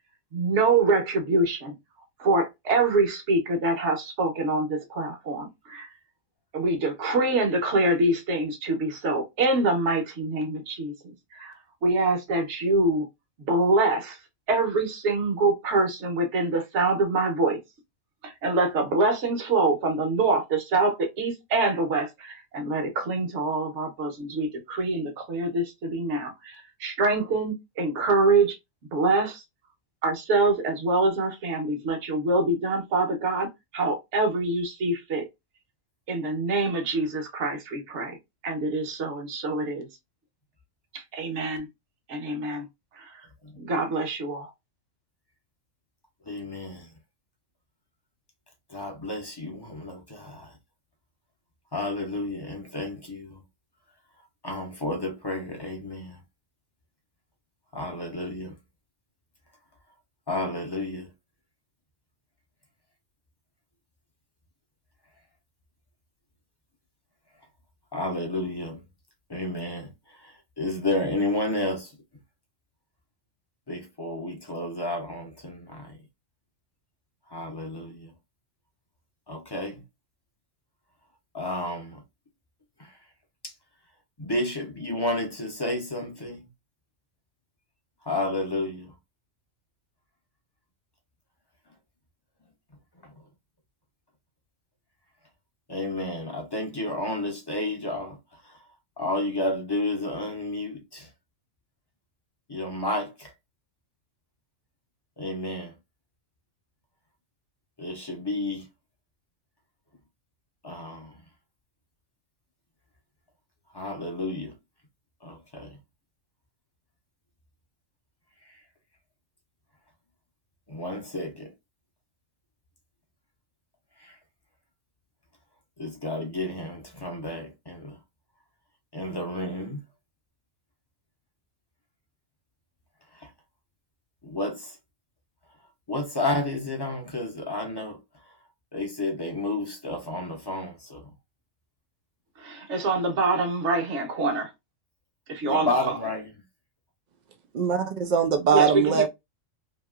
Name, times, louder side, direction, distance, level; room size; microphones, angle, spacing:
voice 1, 0.3-1.7 2.2-5.9 6.5-10.9 11.3-11.5 11.8-13.0 13.5-14.2 14.5-17.6 18.2-28.6 28.9-29.4 30.0-35.2 36.1-38.2 38.4-39.9 40.9-41.7 42.1-42.7 42.9-43.2 43.6-44.5 142.4-144.5 145.3-145.9 148.5-149.0, right 2 dB, 65° right, 1.2 m, -25 dB
voice 2, 46.3-46.9 48.7-50.5 51.7-53.4 54.4-56.2 57.7-58.6 60.3-61.1 67.9-68.8 69.3-72.0 73.7-76.0 77.3-78.1 79.3-79.8 81.3-82.0 82.8-83.0 83.4-83.5 84.2-86.5 88.1-88.9 93.0-93.1 95.7-98.6 99.0-101.1 102.5-103.3 105.2-105.7 107.8-108.7 110.6-111.2 113.7-114.6 115.2-115.8 120.7-121.5 124.0-124.2 125.8-128.0 128.9-129.8 133.1-133.3 134.2-134.8 135.9-138.0 138.7-141.1 145.4-146.3, left 1 dB, 30° left, 0.4 m, -31 dB
voice 3, 147.5-149.1, right 6 dB, 85° right, 0.3 m, -21 dB
2.9 x 2.8 x 2.3 m
omnidirectional pair, 1.3 m